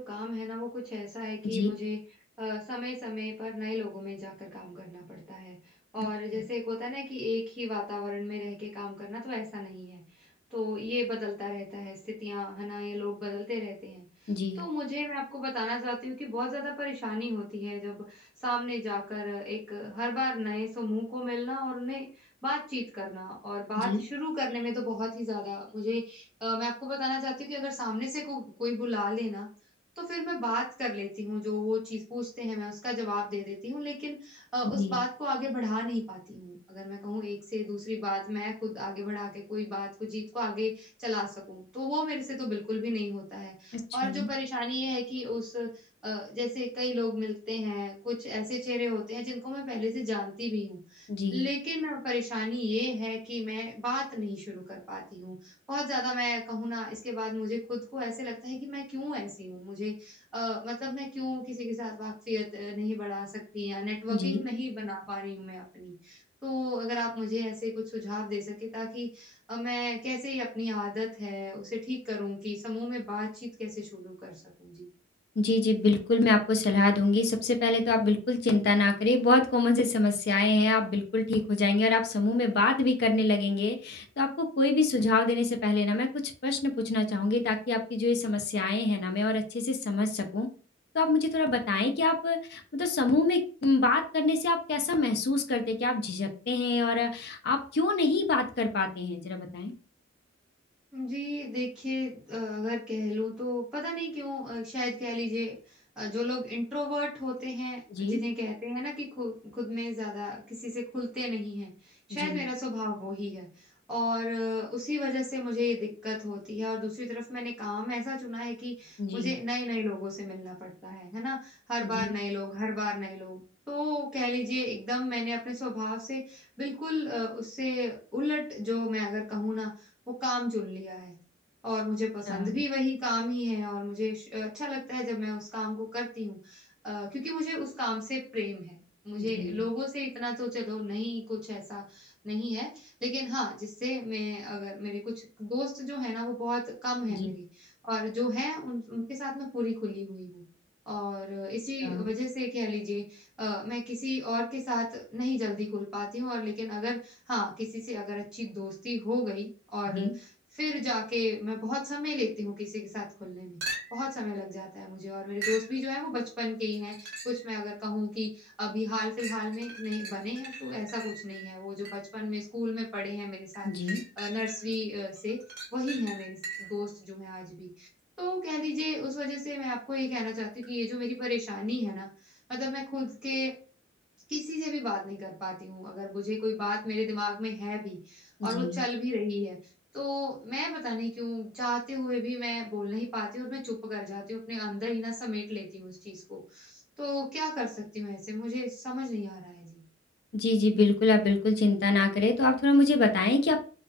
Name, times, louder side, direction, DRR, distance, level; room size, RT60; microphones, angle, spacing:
voice 1, 0.0-2.0 2.4-29.5 30.0-74.9 91.8-92.0 100.9-123.4 123.7-131.2 131.6-138.8 139.0-150.4 150.9-163.6 163.9-175.4 175.7-177.9 178.2-183.5 184.3-189.6 189.9-199.8, left 2 dB, 5° right, -7 dB, 0.7 m, -34 dB
voice 2, 14.3-14.6 23.8-24.0 34.6-35.0 44.0-44.3 51.1-51.4 64.1-64.4 75.4-90.5 90.9-99.7 107.9-108.2 112.1-112.4 119.0-119.3 121.8-122.1 132.3-132.6 139.2-139.6 147.1-147.3 151.8-152.1 159.9-160.1 173.6-174.0 188.4-188.8 200.3-203.6, left 3 dB, 55° left, 6 dB, 0.4 m, -26 dB
Glass Bottle under Water, 163.6-164.2 165.4-165.7 166.7-167.5 168.0-168.1 169.2-172.2 173.5-174.8 175.2-176.9 180.6-180.7, right 2 dB, 55° right, 0.8 m, -40 dB
2.4 x 2.3 x 2.5 m, 0.37 s
head